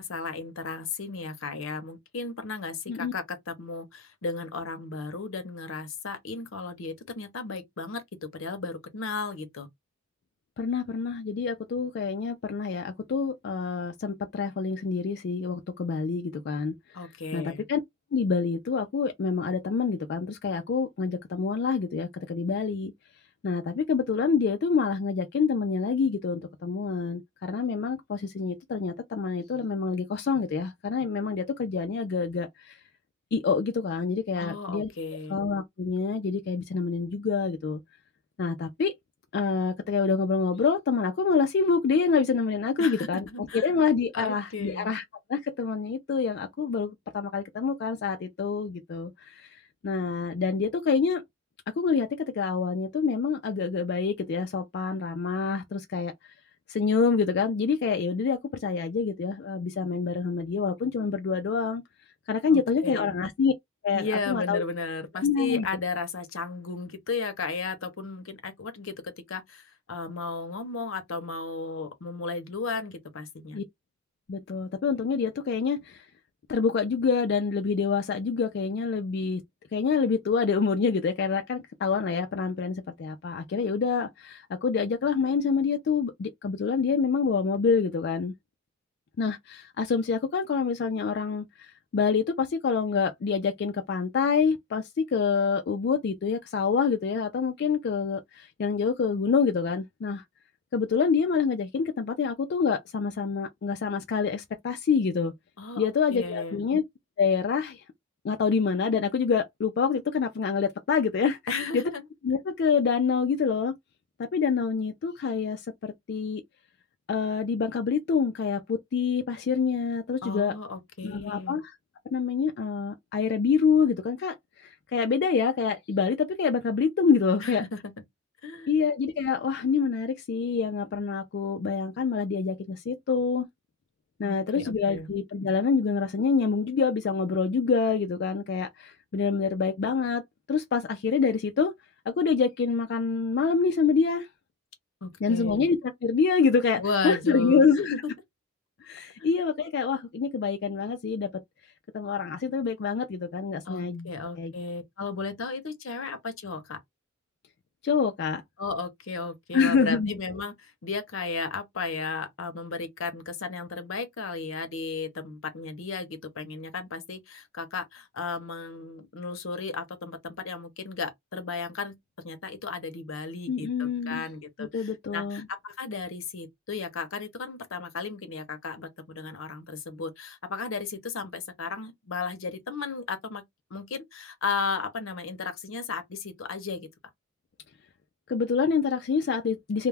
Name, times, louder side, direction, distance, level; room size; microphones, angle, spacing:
voice 1, 0.0-9.7 16.9-17.7 34.4-35.4 42.8-43.7 44.1-45.0 62.5-63.1 63.9-73.6 105.6-106.6 111.5-112.0 120.2-121.6 127.4-127.7 128.4-128.7 134.2-135.1 145.0-145.6 146.8-148.0 149.2-149.3 153.7-156.8 158.6-171.9 172.2-183.4 183.7-186.9, left 4 dB, 85° left, 0.7 m, -34 dB
voice 2, 10.6-16.7 17.3-17.8 18.1-22.9 23.4-32.8 33.3-34.9 35.3-37.8 38.4-38.9 39.3-45.0 45.3-51.2 51.8-56.1 56.7-61.8 62.3-63.5 63.8-64.6 65.2-65.7 73.5-73.6 74.3-76.0 76.5-79.4 79.7-88.3 89.2-100.2 100.7-105.3 105.8-106.8 107.2-107.8 108.2-111.4 111.7-111.8 112.2-113.7 114.3-116.4 117.1-120.5 121.0-121.7 122.1-127.6 128.7-133.5 134.2-140.2 140.5-141.7 142.1-144.3 145.2-147.9 148.8-151.3 151.9-154.1 154.4-154.5 157.8-158.4 159.5-160.1 173.5-174.2 174.6-175.5 188.3-189.9, left 5 dB, 55° left, 0.3 m, -26 dB
2.2 x 2.1 x 3.2 m
head